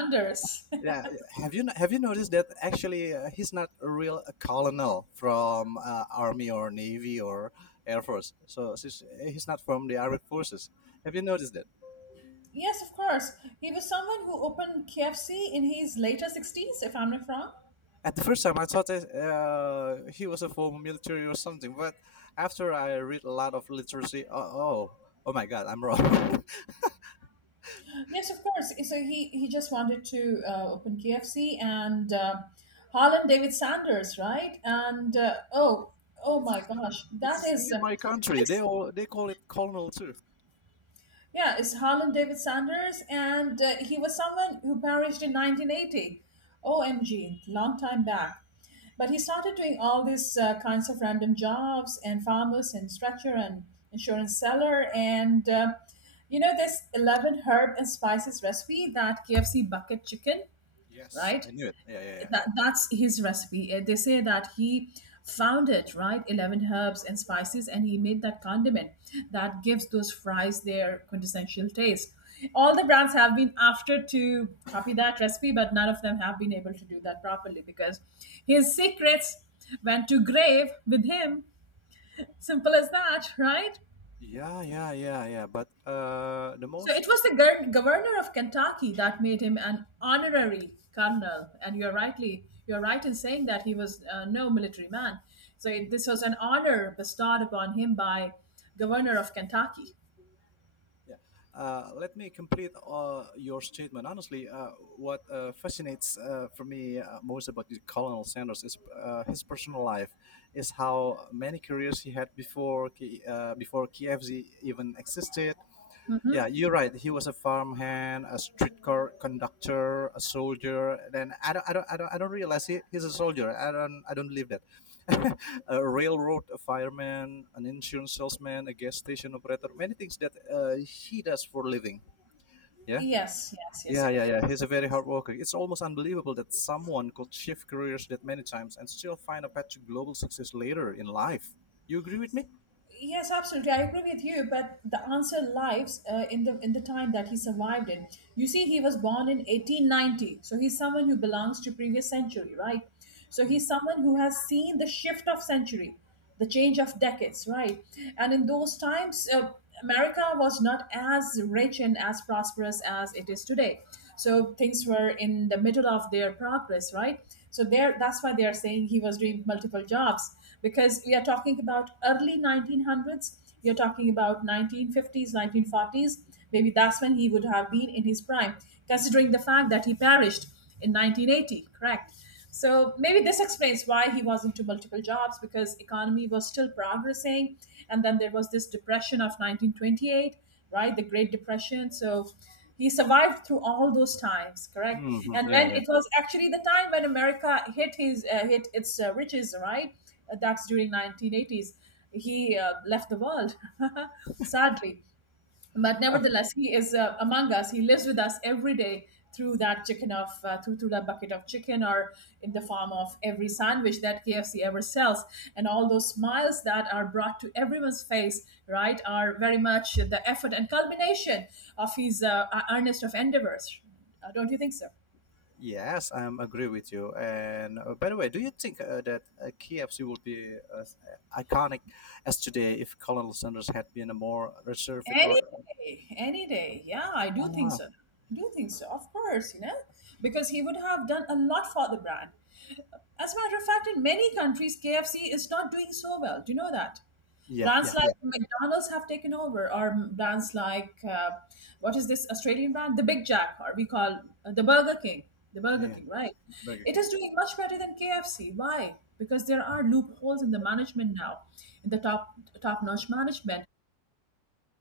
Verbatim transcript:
Anders. Yeah, have you have you noticed that actually uh, he's not a real uh, colonel from uh, army or navy or air force. So he's, he's not from the armed forces. Have you noticed that? Yes, of course. He was someone who opened K F C in his later sixties, if I'm not wrong. At the first time, I thought that uh, he was a former military or something, but after I read a lot of literacy, oh, oh, oh my God, I'm wrong. Yes, of course. So he, he just wanted to uh, open K F C and uh, Harlan David Sanders, right? And uh, oh, oh my gosh, It's the that same is in uh, my country. They it's all they call it colonel too. yeah, it's Harlan David Sanders, and uh, he was someone who perished in nineteen eighty. O M G, long time back. But he started doing all these uh, kinds of random jobs and farmers and stretcher and insurance seller. And, uh, you know, this eleven herb and spices recipe, that K F C bucket chicken, Yes, right? I knew it. Yeah, yeah, yeah. That, that's his recipe. Uh, They say that he found it, right? eleven herbs and spices, and he made that condiment that gives those fries their quintessential taste. All the brands have been after to copy that recipe, but none of them have been able to do that properly because his secrets went to grave with him. Simple as that, right? Yeah, yeah, yeah, yeah. But uh, the So most it was the gov- governor of Kentucky that made him an honorary colonel, and you're rightly you're right in saying that he was uh, no military man. So it, this was an honor bestowed upon him by governor of Kentucky. Yeah. Uh, let me complete uh, your statement. Honestly, uh, what uh, fascinates uh, for me uh, most about the Colonel Sanders is uh, his personal life, is how many careers he had before K- uh, before K F Z even existed. Yeah, you're right. He was a farmhand, a streetcar conductor, a soldier. Then I don't, I don't, I don't, I don't realize he, he's a soldier. I don't, I don't believe that. A railroad fireman, an insurance salesman, a gas station operator. Many things that uh, he does for a living. Yeah. Yes, yes, yes, Yeah, yeah, yes. yeah. He's a very hard worker. It's almost unbelievable that someone could shift careers that many times and still find a path to global success later in life. You agree with me? Yes, absolutely. I agree with you, but the answer lies uh, in the in the time that he survived in. You see, he was born in eighteen ninety, so he's someone who belongs to previous century, right? So he's someone who has seen the shift of century, the change of decades, right? And in those times, uh, America was not as rich and as prosperous as it is today. So things were in the middle of their progress, right? So there, that's why they are saying he was doing multiple jobs because we are talking about early nineteen hundreds. You're talking about nineteen fifties, nineteen forties. Maybe that's when he would have been in his prime, considering the fact that he perished in nineteen eighty. Correct. So maybe this explains why he was into multiple jobs because economy was still progressing, and then there was this depression of nineteen twenty-eight, right? The Great Depression. So he survived through all those times, correct? Hmm. And Yeah, when yeah. it was actually the time when America hit his uh, hit its uh, riches, right? Uh, that's during nineteen eighties. He uh, left the world, sadly, but nevertheless he is uh, among us. He lives with us every day through that chicken of uh, through through that bucket of chicken, or in the form of every sandwich that KFC ever sells, and all those smiles that are brought to everyone's face, right, are very much the effort and culmination of his uh, earnest of endeavors. Uh, don't you think so? Yes, I am agree with you. And uh, by the way, do you think uh, that uh, K F C would be as iconic as today if Colonel Sanders had been a more reserved or? Any day, any day. Yeah, I do think Ah, so. I do think so, of course, you know, because he would have done a lot for the brand. As a matter of fact, in many countries, K F C is not doing so well. Do you know that? yeah, Brands yeah, like yeah. McDonald's have taken over, or brands like, uh, what is this Australian brand? The Big Jack, or we call uh, the Burger King. The Burger Yeah, King, right? Burger It King. is doing much better than K F C. Why? Because there are loopholes in the management now, in the top top notch management.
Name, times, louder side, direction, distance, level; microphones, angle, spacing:
voice 1, 0.0-0.8 12.5-17.6 27.9-32.5 32.9-35.9 36.2-37.8 38.4-38.5 41.3-46.2 46.6-48.4 48.7-53.7 53.9-55.8 56.3-60.5 61.1-61.5 62.3-81.4 82.1-83.8 86.8-92.4 92.7-98.4 98.8-99.9 116.1-116.4 133.0-134.1 142.9-152.9 153.1-156.0 156.4-167.2 167.5-173.3 173.6-176.2 176.5-180.5 180.8-190.3 190.7-195.0 195.3-199.9 200.3-201.7 202.1-205.0 205.7-209.1 209.3-223.8 224.2-224.9 235.1-235.4 235.8-237.9 238.3-242.8 243.2-247.0 247.6-255.2 255.5-262.3 262.6-263.7, right 1 dB, 30° right, 0.5 m, -27 dB
voice 2, 0.8-8.3 8.6-10.7 11.0-12.5 18.0-25.0 25.3-27.1 27.6-27.8 28.1-28.2 36.3-36.4 37.4-40.2 60.9-62.3 74.7-74.9 84.2-86.9 101.1-101.2 101.5-124.6 125.1-132.0 132.8-133.1 133.9-141.4 141.9-142.5 153.5-153.6 194.9-195.8 204.4-204.5 206.0-206.2 225.6-235.4 237.4-237.8 247.5-248.1 255.7-256.0 256.6-256.9, left 5 dB, 85° left, 2.7 m, -32 dB
omnidirectional pair, 1.9 m